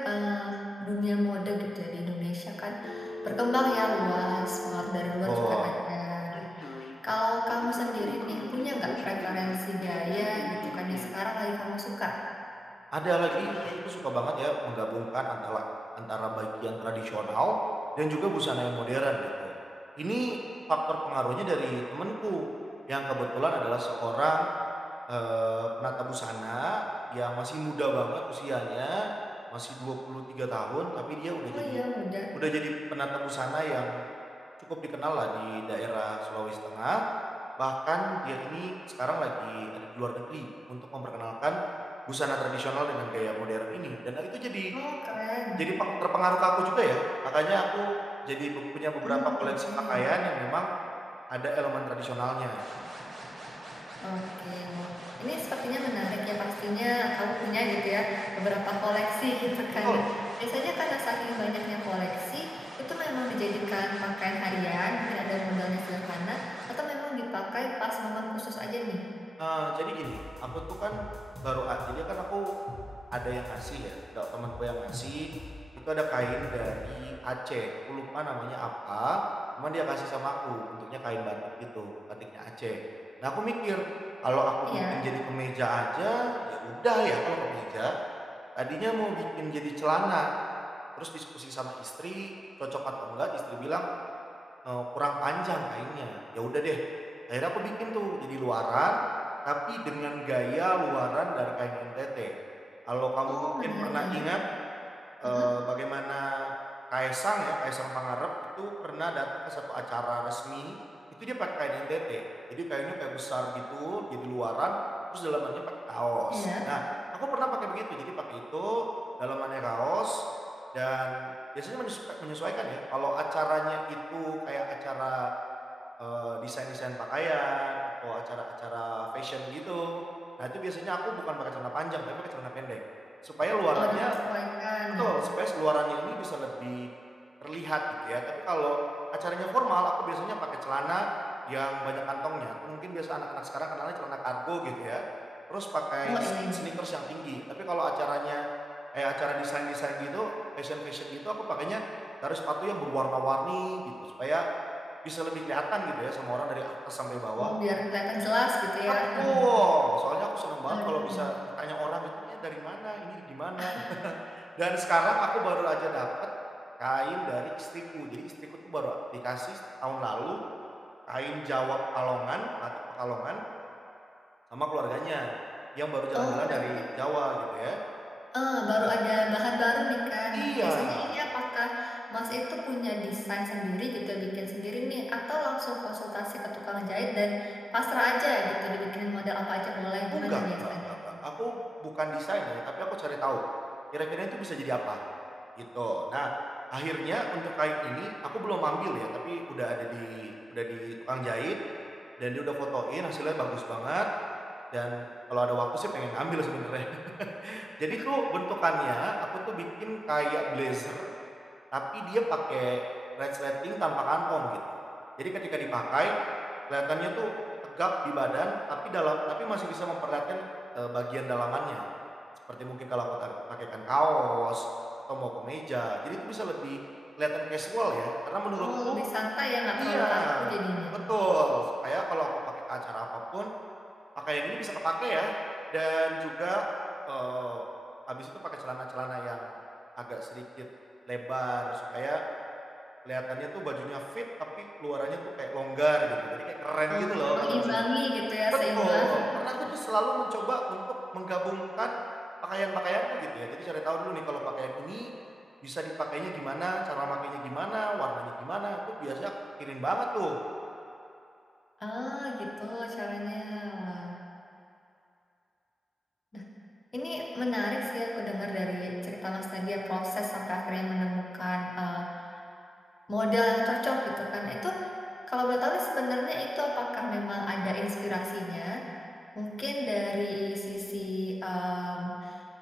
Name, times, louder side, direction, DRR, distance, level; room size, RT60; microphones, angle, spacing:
voice 1, 0.0-12.1 31.5-32.3 44.7-45.6 49.0-50.0 54.0-54.9 55.2-60.0 60.4-69.0 84.7-85.0 103.3-104.2 105.3-105.5 116.3-116.6 133.7-134.0 134.3-135.1 146.0-146.6 157.4-159.4 160.7-161.3 163.6-163.9 176.1-176.8 178.3-191.0 228.6-230.9 246.9-249.1 249.6-249.7 261.8-264.2 266.3-266.4 266.9-272.1 273.1-274.9 275.3-278.8 279.3-282.4, left 1 dB, 25° left, -2 dB, 0.7 m, -31 dB
Telephone, 2.8-5.6 6.3-6.9 7.5-11.2 13.3-13.8, left 2 dB, 80° left, 0.5 m, -40 dB
voice 2, 5.2-5.8 12.9-13.6 13.8-15.7 16.0-17.5 18.0-19.5 20.0-20.4 20.7-22.5 22.9-24.5 25.1-26.8 27.1-29.1 29.5-31.8 32.3-34.1 34.7-37.0 37.6-41.6 42.1-44.7 45.6-48.0 48.3-50.7 51.3-52.6 59.8-60.0 69.4-71.1 71.4-72.5 73.1-75.3 75.9-79.2 79.6-81.4 81.7-81.9 82.3-82.8 83.2-83.8 84.2-88.0 88.6-90.3 91.0-92.3 92.6-93.9 94.6-96.8 97.3-99.0 99.4-102.3 102.8-104.4 105.2-106.6 106.9-108.3 108.6-110.8 111.2-112.2 112.7-114.8 115.1-116.8 117.1-118.9 119.2-120.2 120.7-125.3 126.0-130.0 130.4-132.8 133.2-134.2 135.0-136.9 137.4-138.8 139.2-141.1 141.5-145.0 145.5-146.3 146.6-148.5 148.9-151.8 152.2-153.8 154.2-154.5 155.0-157.5 159.2-164.1 164.6-166.1 166.8-168.3 168.6-169.0 169.2-170.4 171.1-172.7 173.0-173.4 174.5-175.3 175.8-177.8 180.3-181.2 190.1-193.4 193.9-195.0 195.7-196.3 196.7-201.6 202.2-204.1 204.7-209.2 209.5-211.1 211.7-212.8 213.2-214.8 215.2-216.2 216.7-217.3 217.6-220.4 220.7-221.9 222.6-223.3 223.6-224.7 225.1-226.8 227.2-229.0 229.8-230.6 231.1-232.3 232.7-233.5 234.2-235.3 235.7-236.7 237.1-237.6 238.1-238.3 238.6-239.5 240.0-240.6 241.1-242.2 243.0-244.2 244.6-247.7 248.5-250.8 251.1-252.0 252.4-255.1 255.6-259.3 259.6-260.4, right 1 dB, 35° right, 1 dB, 0.5 m, -31 dB
sound 1, 52.6-66.8, right 1 dB, 85° right, 1.1 m, -44 dB
sound 2, 70.0-72.2 72.5-73.9 74.2-77.2, left 1 dB, 15° right, 1.1 m, -43 dB
7.6 x 5.7 x 2.8 m, 2.7 s
wide cardioid pair, 125°, 0 cm